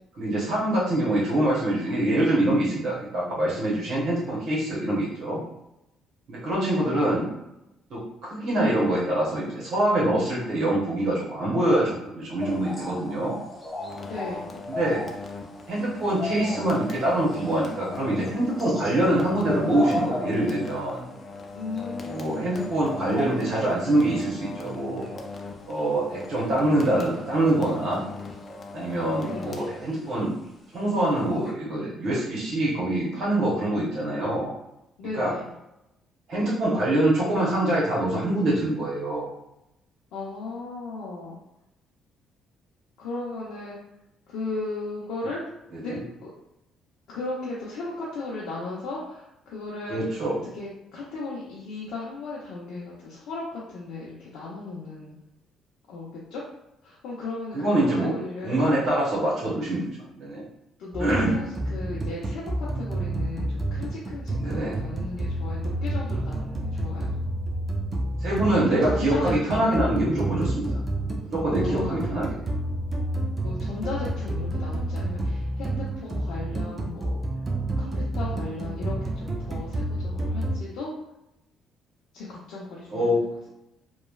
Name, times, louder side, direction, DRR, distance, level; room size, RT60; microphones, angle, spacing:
voice 1, 0.2-5.4 6.3-7.3 7.9-13.4 14.7-15.0 15.7-21.1 22.0-25.0 25.7-28.0 28.7-30.3 30.7-34.5 35.2-35.4 36.3-39.3 45.8-46.0 49.9-50.4 57.5-58.1 58.4-59.9 60.2-60.4 61.0-61.3 64.4-64.8 68.2-70.7 71.1-72.3 82.9-83.2, right 1 dB, 65° right, -7 dB, 1.0 m, -24 dB
voice 2, 6.7-7.2 14.0-14.5 21.5-22.6 29.1-29.6 35.0-35.5 40.1-41.4 43.0-43.8 44.3-45.4 45.8-45.9 46.2-46.3 47.1-50.0 50.4-55.2 55.9-56.4 56.8-58.7 60.8-67.1 68.5-69.7 71.6-72.1 73.4-77.2 77.8-80.9 82.1-83.2, left 3 dB, 80° left, -6 dB, 0.6 m, -36 dB
sound 1, 12.4-15.1 15.4-18.9 19.2-21.4 21.7-21.8 22.0-23.6 25.0-27.0 27.6-27.7 28.3-29.6 29.9-30.0 30.2-30.5 30.7-30.8 31.1-31.5, left 1 dB, 20° left, 0.9 m, -36 dB
sound 2, 13.8-30.2, left 3 dB, 40° left, 0.4 m, -40 dB
sound 3, 60.9-80.6, right 1 dB, 25° right, 0.5 m, -29 dB
3.0 x 2.2 x 2.3 m, 0.87 s
cardioid pair, 95°, 0 cm